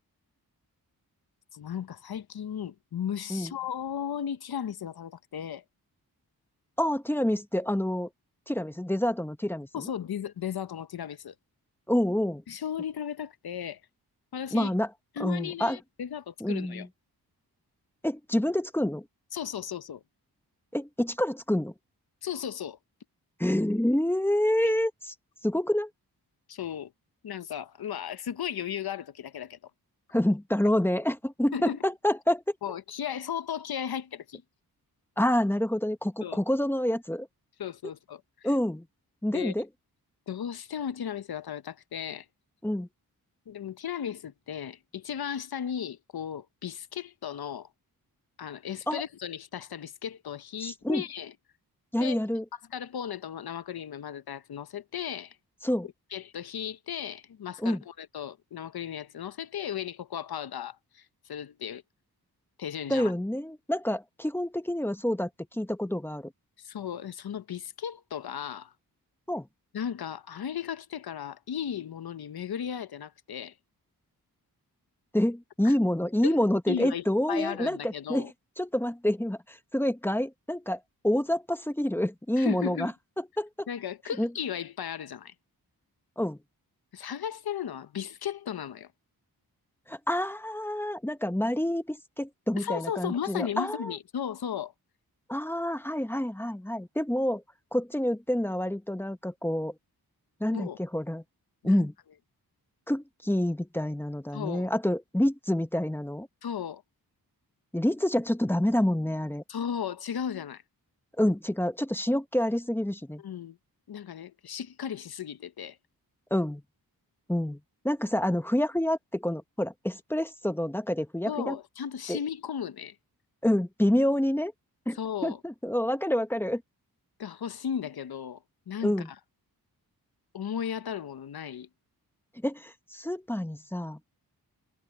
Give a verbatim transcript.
なんか最近、無うん。性にティラミスが食べたくて、ああ、ティラミスって、あの、ティラミスデザートのティラミスそうそう、ディザデザートのティラミス。うんうん。無性に食べたくて、まあ、私、な、たまうん、あ、にね、デザート作るのよ。うん。え、自分で作んの？そうそうそうそう。え、一から作んの？そうそうそう。ええー、すすごくない？ そう。なんか、まあ、すごい余裕がある時だけだけど。だろうね。もう気合、相当気合入ってる日。ああ、なるほどね。ここ、そう。ここぞのやつ。そうそうそう。うん。でんで、で、どうしてもティラミスが食べたくて、うん。でもティラミスって一番下にこうビスケットの、あのエスプレッあ、ソに浸したビスケットをひいうん。て、で、やるやる。マスカルポーネと生クリーム混ぜたやつ乗せて、そビスケットひいて、マスう。うん。カルポーネと生クリームのやつ乗せて、上にココアパウダーするっていう手順じゃない。だよね。なんか、基本的にはそうだって聞いたことがある。そう、でそのビスケットが、うん。なんかアメリカ来てからいいものに巡り合えてなくて、で、いいもの、いいものって、え、いいのいっどういう、ぱいあるんなんかだけど、ね、ちょっと待って、今、すごい外、なんか大雑把すぎる、いいものが。なんかクッキーはいっぱいあるじゃない。うん。探してるのはビスケットなのよ。あー、なんかマリービスケットみたいなそうそうそう、感じの。まさにあー、まさに。そうそあー、はいはいはいはい。でも、こっちに売ってんのは割となんかこう、なう。んだっけ、もほら。う、うん。なんかね、クッキーみたいなのだね。そう、あと、リッツみたいなの。そう、リッツじゃちょっとダメだもんね、あれ。そう、違うじゃない。うん、違う。ちょっと塩っ気ありすぎるしね。うん。なんかね、しっかりしすぎてて。うん。うん。なんかさ、あの、ふやふやってこの、ほら、エスプレッソの中でふやふやっそう、ちゃんと染て、み込むね。うん、微妙にね。そわかるわかる。う、が欲しいんだけど、なうん。んか思い当たるものない。え、スーパーにさ、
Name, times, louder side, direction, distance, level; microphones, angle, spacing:
voice 1, 1.5-5.6 9.7-11.3 12.5-13.8 14.3-14.7 15.2-16.9 19.3-20.0 22.2-22.8 24.6-24.7 26.5-26.9 27.2-29.6 31.5-31.8 32.6-34.4 36.2-36.4 37.6-38.5 39.3-39.5 40.3-42.3 43.5-47.7 48.4-51.3 52.0-52.2 52.7-55.4 56.1-61.8 62.6-63.1 66.6-68.7 69.7-73.5 75.6-75.7 76.2-76.4 76.7-78.3 82.4-82.9 83.7-85.3 86.9-88.9 92.6-94.7 100.5-100.8 101.6-101.9 104.3-104.7 106.4-106.8 109.5-110.6 113.2-113.6 113.9-115.8 121.3-123.0 124.9-125.4 127.2-128.4 128.7-128.9 130.3-131.7, left 8 dB, 70° left, 1.0 m, -35 dB
voice 2, 6.8-8.1 8.5-9.9 11.9-12.4 14.5-14.9 15.2-15.8 16.4-16.9 18.0-19.0 20.7-21.7 23.4-25.1 25.4-25.9 30.1-32.4 35.2-37.3 38.4-38.8 39.2-39.7 42.6-42.9 48.9-49.0 50.6-51.0 51.9-52.4 55.6-55.9 57.6-57.8 62.9-66.3 69.3-69.5 75.1-78.3 78.6-80.8 81.0-82.9 83.2-83.7 84.2-84.3 86.2-86.4 89.9-93.9 95.3-97.4 97.7-99.7 100.4-101.2 101.6-101.9 102.9-106.3 107.7-109.4 111.2-113.2 116.3-116.6 117.3-117.6 117.8-121.6 122.1-122.2 123.4-124.5 124.9-126.6 128.8-129.1 132.4-134.0, left 1 dB, 5° left, 1.0 m, -27 dB
wide cardioid pair, 100°, 38 cm